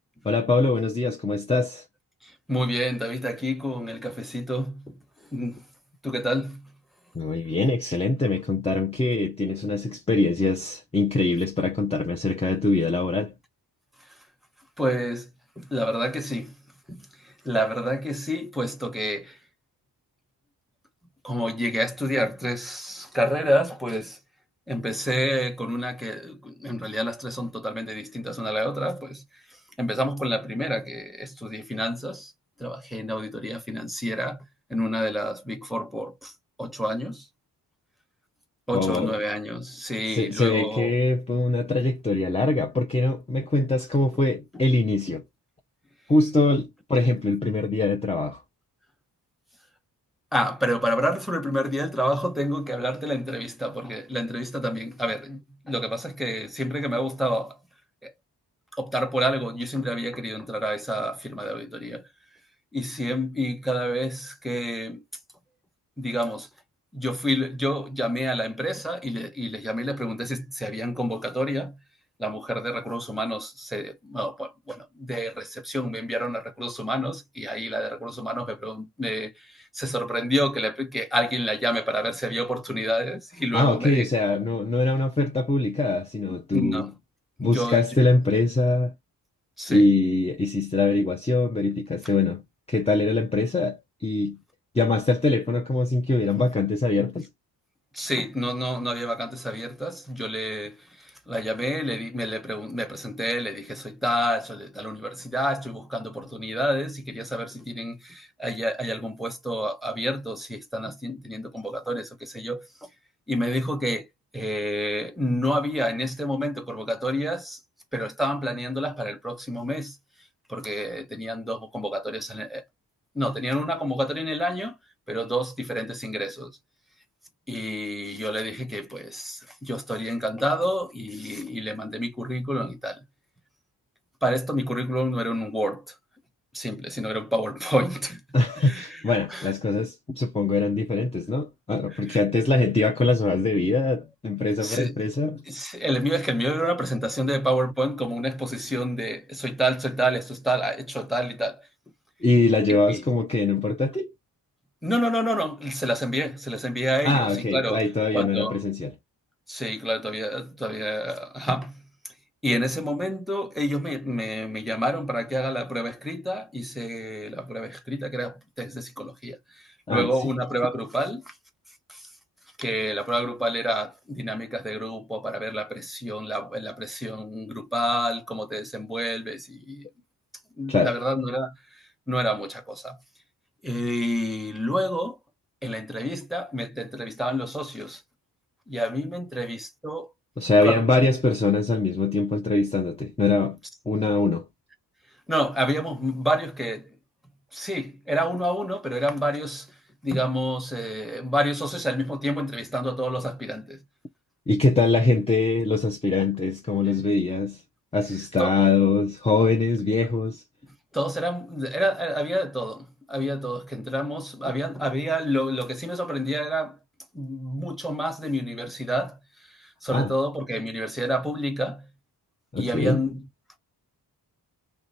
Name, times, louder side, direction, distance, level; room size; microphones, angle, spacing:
voice 1, 0.2-1.8 7.1-13.3 38.7-39.2 40.1-45.2 46.1-48.4 83.5-86.9 87.4-88.9 89.7-92.4 92.7-94.4 94.7-97.3 138.3-145.4 152.2-154.1 157.0-158.9 169.9-170.1 180.7-180.9 190.4-193.6 193.9-194.4 204.5-207.6 207.9-210.4 219.9-220.1 222.5-223.0, left 3 dB, 15° left, 0.7 m, -23 dB
voice 2, 2.2-5.6 6.0-6.7 14.8-15.3 15.6-16.5 16.9-19.4 21.2-24.2 24.7-29.2 29.8-32.3 32.6-34.4 34.7-36.3 36.6-37.2 38.7-40.9 50.3-57.6 58.0-58.1 58.7-62.0 62.7-65.0 66.0-66.5 66.9-71.8 72.2-84.1 86.5-86.9 87.4-87.8 89.6-89.8 97.9-112.9 113.3-114.1 114.3-117.6 117.9-119.9 120.5-122.6 123.1-124.8 125.1-126.5 127.5-133.0 134.2-135.9 136.5-138.2 138.6-139.5 142.1-142.2 144.6-144.9 145.5-151.7 152.9-153.0 154.8-157.8 158.1-158.6 159.5-161.7 162.4-171.3 171.9-172.1 172.6-179.8 180.6-181.5 182.1-183.0 183.6-185.2 185.6-188.0 188.7-190.1 190.6-190.8 195.3-197.0 197.5-199.7 200.0-203.8 208.4-208.5 210.9-216.8 217.1-219.2 219.5-221.8 222.6-223.3, equal, ahead, 1.1 m, -28 dB
3.2 x 2.9 x 4.1 m
cardioid pair, 95°, 41 cm